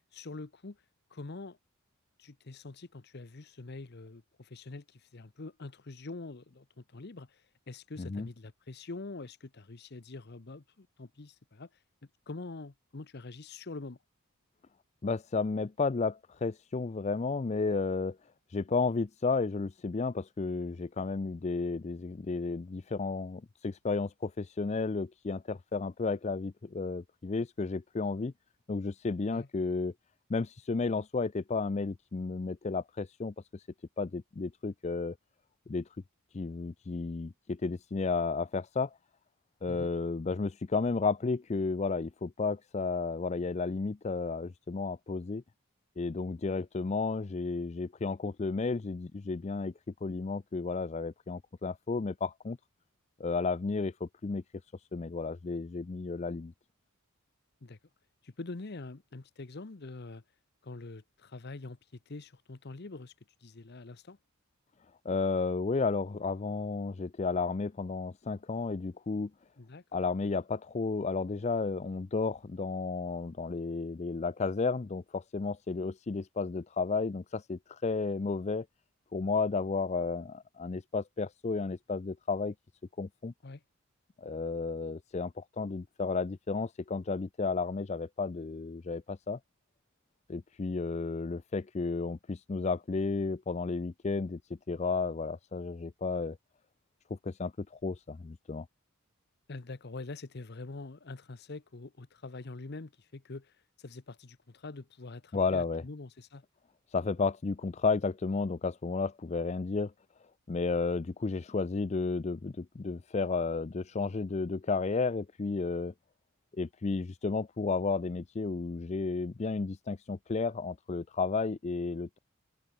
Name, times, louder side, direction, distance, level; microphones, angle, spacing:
voice 1, 0.1-0.8 1.1-1.6 2.2-7.4 7.7-11.7 12.3-14.0 29.3-29.5 39.7-39.9 57.6-57.8 58.2-60.2 60.6-61.8 62.1-63.1 63.4-64.2 69.6-70.0 83.4-83.6 99.5-103.5 103.8-106.4, left 3 dB, 50° left, 0.8 m, -44 dB
voice 2, 15.0-18.2 18.5-28.3 28.7-29.9 30.3-33.7 34.0-35.2 35.7-35.9 36.3-39.0 39.6-45.4 46.0-49.7 50.0-52.6 53.2-54.4 54.9-56.5 65.0-69.3 69.9-78.7 79.1-82.5 83.0-83.3 84.2-89.4 90.3-96.4 97.2-98.7 105.3-105.8 106.9-109.9 110.5-115.9 116.6-122.2, left 4 dB, 30° left, 0.4 m, -32 dB
head